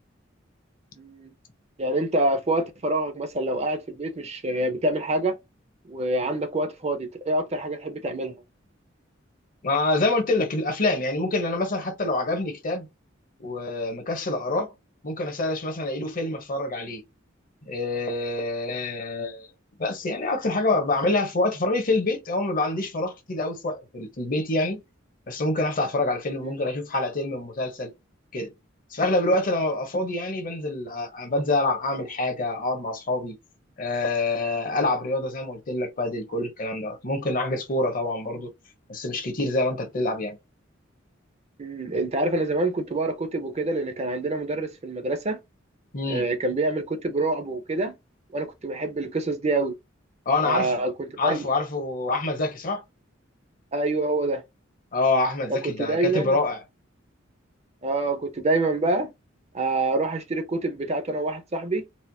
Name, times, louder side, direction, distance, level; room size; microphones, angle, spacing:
voice 1, 1.0-1.3 1.8-5.4 5.9-8.4 26.4-26.6 41.6-45.4 46.1-47.9 48.3-49.8 50.4-51.5 53.7-54.4 55.5-56.4 57.8-59.1 59.5-61.8, right 2 dB, 35° right, 0.6 m, -26 dB
voice 2, 9.6-12.9 13.4-14.7 15.0-17.0 17.7-19.5 19.8-24.8 25.3-27.9 28.3-28.5 28.9-33.4 33.8-38.5 38.9-40.4 45.9-46.3 50.3-50.8 51.2-52.8 54.9-56.6, left 2 dB, 45° left, 0.9 m, -26 dB
4.2 x 2.0 x 2.7 m
head